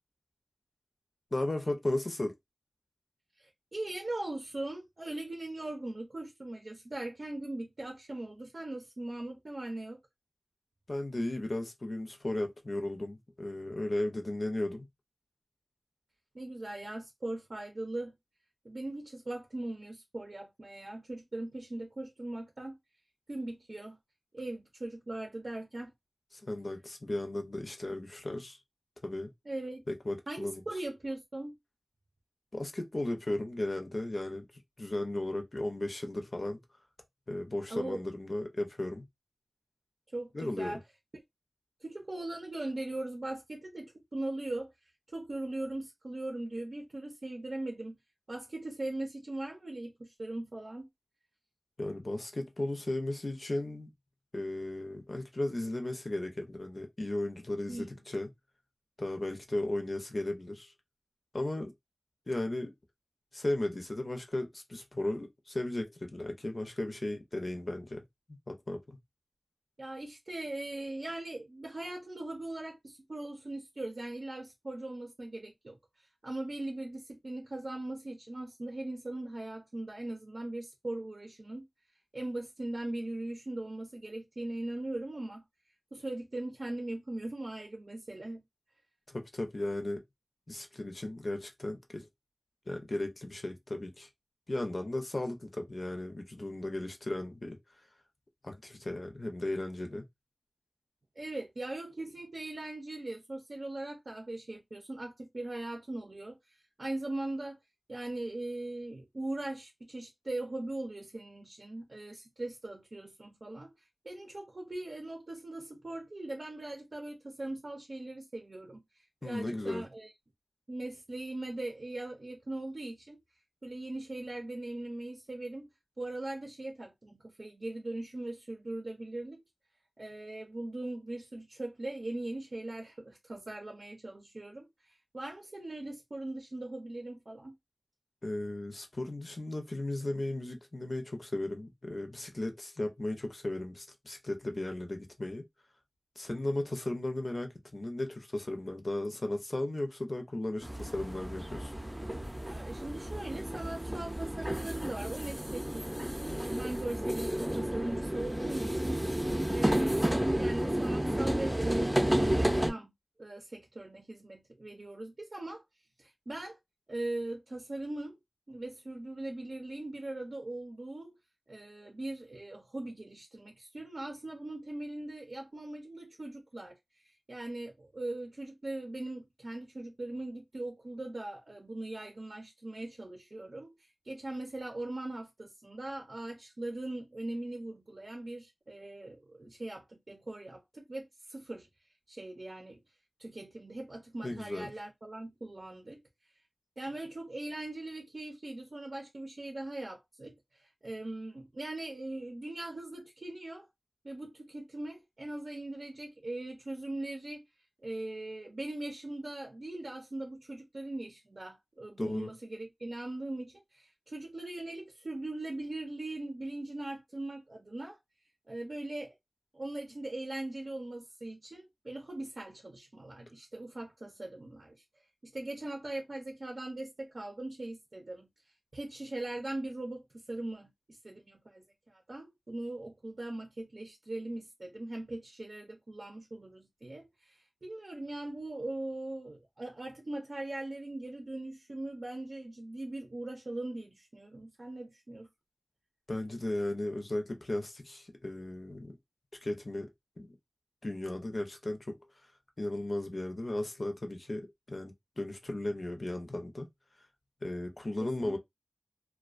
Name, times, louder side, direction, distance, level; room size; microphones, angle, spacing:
voice 1, 1.3-2.3 10.9-14.8 26.4-28.6 29.0-29.3 29.9-30.6 32.5-34.5 34.8-36.6 37.3-39.0 40.3-40.8 51.8-53.9 54.3-58.3 59.0-60.7 61.3-61.7 62.3-62.7 63.3-68.0 68.5-69.0 89.1-90.0 90.5-92.1 92.7-94.1 94.5-97.6 98.4-100.0 119.2-119.8 138.2-145.4 146.2-151.7 194.2-194.7 212.0-212.3 246.1-249.0 249.4-249.9 250.2-250.3 250.8-251.9 252.6-256.7 257.4-258.4, left 1 dB, 60° left, 0.6 m, -35 dB
voice 2, 3.4-10.0 16.3-18.2 18.6-22.8 23.3-24.0 24.3-25.9 29.4-29.8 30.3-31.6 37.7-38.0 40.1-40.8 41.8-44.7 45.1-48.0 48.3-50.9 57.7-57.9 69.8-81.7 82.1-85.4 85.9-88.4 101.2-107.6 107.9-113.7 114.0-118.8 119.2-120.1 120.7-123.2 123.6-125.7 126.0-129.4 130.0-137.6 152.5-158.8 159.5-162.9 163.2-165.6 166.0-166.6 166.9-168.2 168.5-171.2 171.5-176.8 177.3-191.7 192.1-192.8 193.2-196.0 196.8-203.7 204.0-207.4 207.8-218.0 218.5-219.1 219.5-224.7 225.2-228.3 228.7-245.3 258.0-258.4, right 2 dB, 70° right, 0.5 m, -40 dB
sound 1, 150.6-162.7, equal, 15° right, 0.5 m, -31 dB
2.3 x 2.2 x 2.4 m
wide cardioid pair, 50°, 0 cm